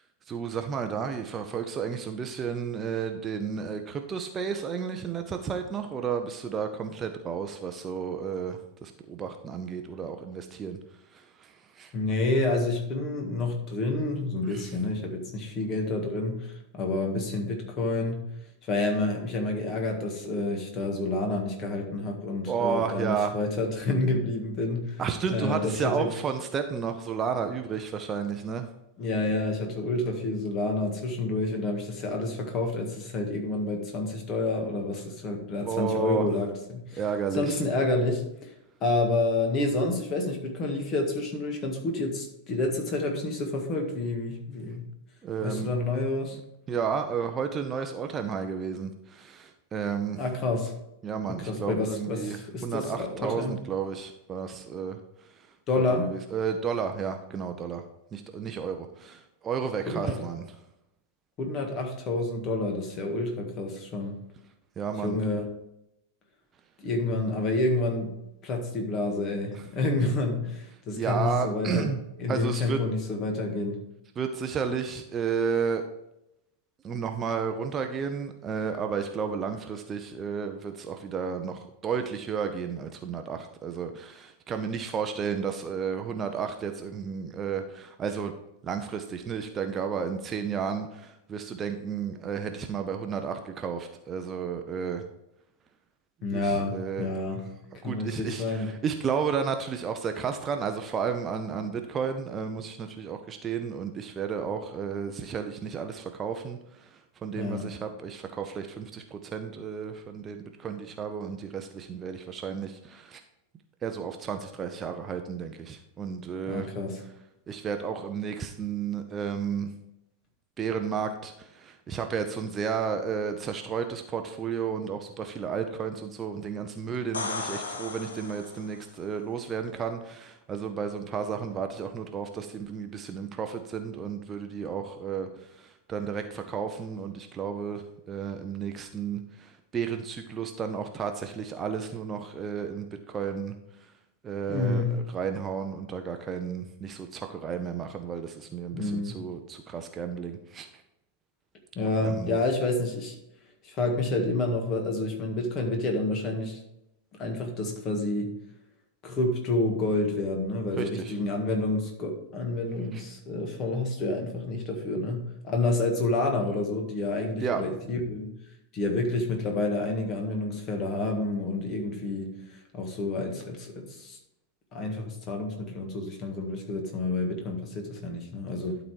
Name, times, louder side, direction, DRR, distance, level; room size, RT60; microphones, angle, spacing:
voice 1, 0.3-10.8 11.1-11.9 14.4-14.6 22.5-23.3 25.0-28.7 35.6-36.3 37.0-37.6 45.2-45.7 46.7-50.2 51.0-55.0 55.8-57.8 58.1-60.5 64.8-65.2 69.5-69.6 71.0-72.0 72.3-72.8 74.2-75.8 76.8-88.3 88.6-95.0 96.3-97.1 97.8-106.9 107.2-113.2 113.8-116.7 117.5-119.7 120.6-135.3 135.6-143.5 144.2-150.7 152.0-152.3 160.8-161.1 162.9-163.0 167.4-167.6, right 6 dB, 25° right, 6 dB, 0.7 m, -32 dB
voice 2, 11.9-18.2 18.7-25.0 25.3-26.1 29.0-37.0 37.3-38.5 38.8-44.8 45.4-46.4 50.2-50.7 51.3-53.6 55.7-56.1 59.9-60.3 61.4-64.2 65.0-65.5 66.8-68.2 68.4-71.9 72.2-73.8 96.2-97.5 97.8-98.7 107.4-107.7 116.5-117.0 144.5-145.0 148.7-149.2 151.8-153.2 153.6-156.6 157.2-158.3 159.0-168.3 168.7-174.2 174.7-178.8, left 2 dB, 35° left, 3 dB, 1.7 m, -29 dB
sound 1, 126.9-128.9 132.6-132.7, left 4 dB, 70° left, 0.9 m, -36 dB
12.0 x 4.0 x 4.7 m, 0.85 s
figure-of-eight pair, 90°, 0 cm